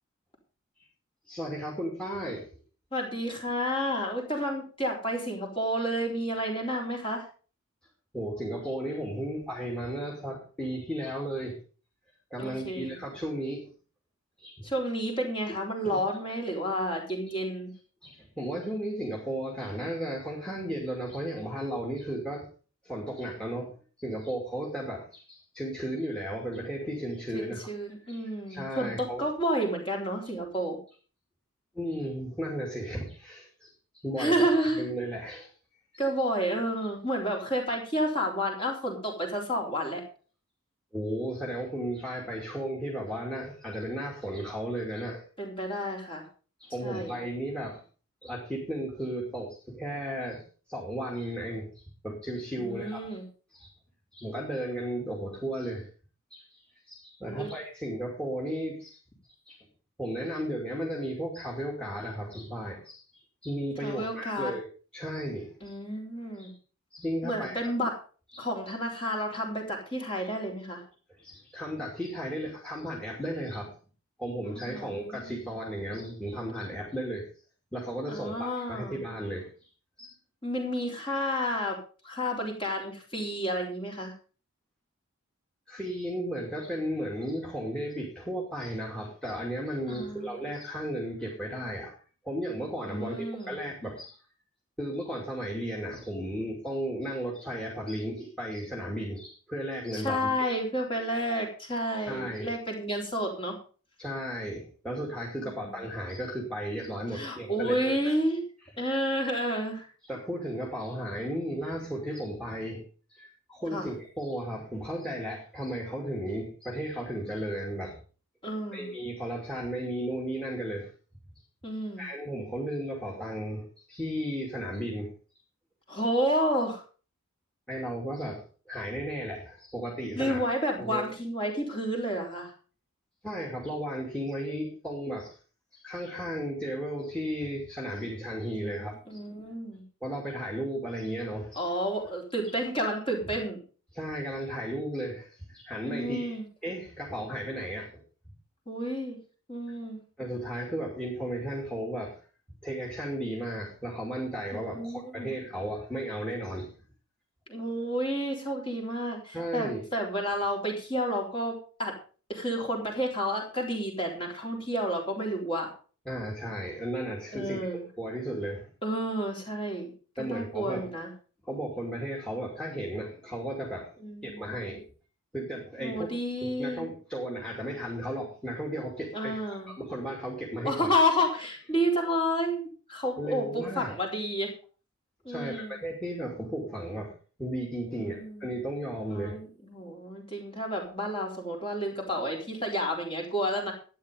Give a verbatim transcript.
สวัสดีครับคุณฝ้ายสวัสดีค่ะโอ๊ยกำลังอยากไปสิงคโปร์เลยมีอะไรแนะนำไหมคะโอ้สิงคโปร์นี่ผมเพิ่งไปมาเมื่อสักปีที่แล้วเลยกำลังโอเคดีเลยครับช่วงนี้ช่วงนี้เป็นไงคะมันร้อนไหมหรือว่าเย็นเย็นผมว่าช่วงนี้สิงคโปร์อากาศน่าจะค่อนข้างเย็นแล้วนะเพราะอย่างบ้านเรานี่คือก็ฝนตกหนักแล้วเนาะสิงคโปร์เขาจะแบบชื้นๆอยู่แล้วเป็นประเทศที่ชื้นๆนะครับชื้นชื้นอืมใช่ฝนตกเขาก็บ่อยเหมือนกันเนาะสิงคโปร์ อืมนั่นน่ะสิบ่อยประมาณนึงเลยแหละ ก็บ่อยเออเหมือนแบบเคยไปเที่ยวสามวันอ้าวฝนตกไปซะสองวันแหละโอ้แสดงว่าคุณฝ้ายไปช่วงที่แบบว่าน่าอาจจะเป็นหน้าฝนเขาเลยนะน่ะ เป็นไปได้ค่ะของผใช่มไปนี่แบบอาทิตย์หนึ่งคือตกแค่สองวันเองแบบชิอืวๆเลยครับมผมก็เดินกันโอ้โหทั่วเลยแต่ถ้าไปสิงคโปร์นี่ผมแนะนำเดี๋ยวนี้มันจะมีพวกทราเวลการ์ดนะครับคุณฝ้ายมีประโยชน์ Travel มากเล Card ยใช่อืมยิ่งถ้าไปเหมือนเป็นบัตรของธนาคารเราทำไปจากที่ไทยได้เลยไหมคะทำจากที่ไทยได้เลยครับทำผ่านแอปได้เลยครับผมผมใช้อืของกสิกมรอย่างเงี้ยผมทำผ่านแอปได้เลยแล้วเขาก็จะอ๋ส่งบัตรมาให้อ ที่บ้านเลย มันมีค่าค่าบริการฟรีอะไรอย่างนี้ไหมคะฟรีเหมือนจะเป็นเหมือนของเดบิตทั่วไปนะครับแต่อันเนี้ยมันอ๋คือเราแลกอค่าเงินเก็บไว้ได้อะผมอย่างเมื่อก่อนอือะบางทีผมก็แลกมแบบคือเมื่อก่อนสมัยเรียนอะผมต้องนั่งรถไฟแอร์พอร์ตลิงไปสนามบินเพื่อแลกเงินใช่ดอลลาร์เพื่อไปแลกใช่ใช่แลกเป็นเงินสดเนาะใช่แล้วสุดท้ายคือกระเป๋าตังค์หายก็คือไปเรียบร้อยหมดเกลี้ยงก็เลยอุ้ยเลิกเออแต่พูดถึงกระเป๋าหายนี่ล่าสุดที่ผมไปคนค่ะสิงคโปร์อะครับผมเข้าใจแล้วทำไมเขาถึงประเทศเขาถึงเจริญแบบ อืมไม่มีคอร์รัปชันไม่มีนู่นนี่นั่นกันเลยอืมแฟนผมเขาลืมกระเป๋าตังค์ที่สนามบินโหไอเราก็แบบหายแน่ๆแหละปกติสนามลืมไว้แบบวางทิ้งไว้ที่พื้นเลยเหรอคะใช่ครับเราวางทิ้งไว้ตรงแบบข้างๆเจเวลที่สนามบินชางฮีเลยครับอืมเพราะเราไปถ่ายรูปอะไรเงี้ยเนาะอ๋อตื่นเต้นกำลังตื่นเต้นใช่กำลังถ่ายรูปเลยหันอืมาอีกทีมเอ๊ะกระเป๋าหายไปไหนอะอุ้ยอืมแต่สุดท้ายคือแบบอินโฟ a t ชันเขาแบบเทคแอคชั่นดีมากแล้วเขามั่นใจอืว่าแบบคนประเทศม เขาอะไม่เอาแน่นอนโอ้ยโชคดีมากใช่ แต่แต่เวลาเราไปเที่ยวเราก็อาจคือคนประเทศเขาอะก็ดีแต่นักท่องเที่ยวเราก็ไม่รู้อะอ่าใช่อันนั่นอ่ะเอคือสิ่งที่ผมกอลัวที่สุดเลยเออใช่ก็แต่เหมือน่ากเขาแบบลัวอยู่นะเขาบอกคนประเทศเขาแบบถ้าเห็นอ่ะเขาก็จะแบบอืเก็บมาให้มคือจะไอ้โอ้พวกดีนักท่องโจรอะอาจจะไม่ทันเขาหรอกนักท่องเที่ยวเขาเก็บอ่ไอ้า คนบ้านเขาเก็บมา อ๋อให้ก่อนดีจังเลยเขาโอ้เร็วปลูกฝัมากงมาดีอืใช่มเป็นประเทศที่แบบเขาปลูกฝังแบบดีจอืริงๆอ่ะอันนี้มต้องยอมอ๋อเลยโหจริงถ้าแบบบ้านเราสมมติว่าลืมกระเป๋าไว้ที่สยามอย่างเงี้ยกลัวแล้วนะ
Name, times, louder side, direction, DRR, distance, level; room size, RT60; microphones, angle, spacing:
voice 1, 1.3-2.5 8.1-11.6 12.3-13.7 14.4-14.7 15.8-16.0 18.0-22.5 22.8-27.7 28.0-29.2 31.7-33.7 34.0-34.5 34.8-35.5 35.9-36.0 36.4-36.5 40.9-45.2 46.6-47.8 48.2-50.4 50.7-53.2 53.5-53.7 54.1-55.9 56.3-56.6 56.9-59.0 59.5-59.6 60.0-63.0 63.4-64.7 64.9-65.6 66.4-66.5 66.9-67.6 68.3-68.4 71.2-73.7 74.2-77.3 77.7-79.5 80.0-80.1 85.7-91.9 92.2-93.2 93.5-94.2 94.8-100.2 102.1-102.5 104.0-108.1 110.0-112.8 113.1-117.9 118.7-120.9 122.0-125.1 127.7-130.4 130.8-131.0 133.2-135.3 135.7-139.2 140.0-141.7 143.9-146.4 146.6-148.0 150.2-152.2 152.6-156.7 159.3-159.8 166.1-167.6 168.0-168.6 170.2-170.8 171.5-173.9 174.2-174.8 175.3-176.1 176.4-179.4 179.8-180.9 183.2-183.9 185.3-187.1 187.4-189.4, equal, 5° left, -2 dB, 2.6 m, -35 dB
voice 2, 2.9-7.3 12.4-13.0 14.6-17.7 27.3-30.8 34.2-34.8 36.0-40.0 45.4-46.2 46.8-47.2 52.6-53.2 57.3-57.5 63.8-64.5 65.6-66.5 67.2-68.0 68.4-70.8 74.6-75.5 78.1-79.0 80.4-84.1 89.9-90.3 92.9-93.6 99.9-103.6 105.4-105.8 107.1-108.5 108.8-109.9 113.7-113.9 118.4-118.9 121.6-122.1 125.9-126.8 130.2-132.5 138.6-139.8 141.6-143.6 145.9-146.4 148.7-149.2 149.5-150.0 154.7-155.3 157.5-162.0 162.3-165.7 167.3-167.8 168.8-169.9 170.3-171.1 174.0-174.5 175.8-176.9 179.1-179.7 180.6-182.6 182.9-184.5 185.3-185.8 187.9-188.5 189.1-193.7, equal, 25° left, 0 dB, 3.7 m, -30 dB
12.0 x 9.5 x 5.1 m, 0.38 s
head